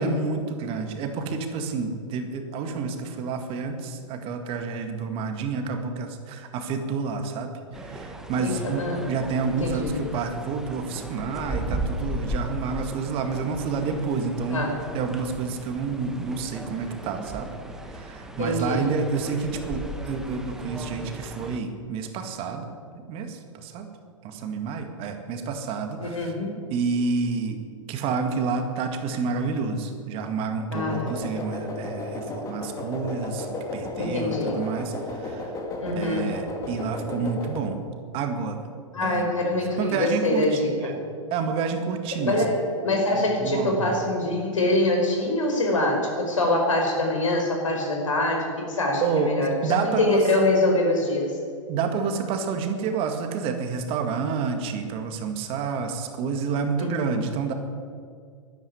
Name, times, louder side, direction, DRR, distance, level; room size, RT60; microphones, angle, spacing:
voice 1, 0.0-14.7 14.9-17.5 17.9-22.7 23.0-23.9 24.2-26.3 26.7-27.6 27.9-35.5 35.9-38.7 39.0-39.3 39.8-41.0 41.3-42.4 43.4-44.0 49.0-50.2 51.7-57.5, right 5 dB, 35° right, 6 dB, 1.9 m, -29 dB
sound 1, 7.7-21.6, right 1 dB, 5° right, 1.4 m, -36 dB
voice 2, 8.4-9.0 9.6-10.0 14.5-14.8 18.4-18.9 26.0-26.6 30.7-31.1 33.9-34.6 35.8-36.3 38.9-41.0 42.2-51.4 56.8-57.1, left 1 dB, 75° left, 1 dB, 5.0 m, -24 dB
sound 2, 30.7-37.6, left 2 dB, 20° left, 2.4 m, -34 dB
12.5 x 12.0 x 9.8 m, 2.1 s
figure-of-eight pair, 105°, 17 cm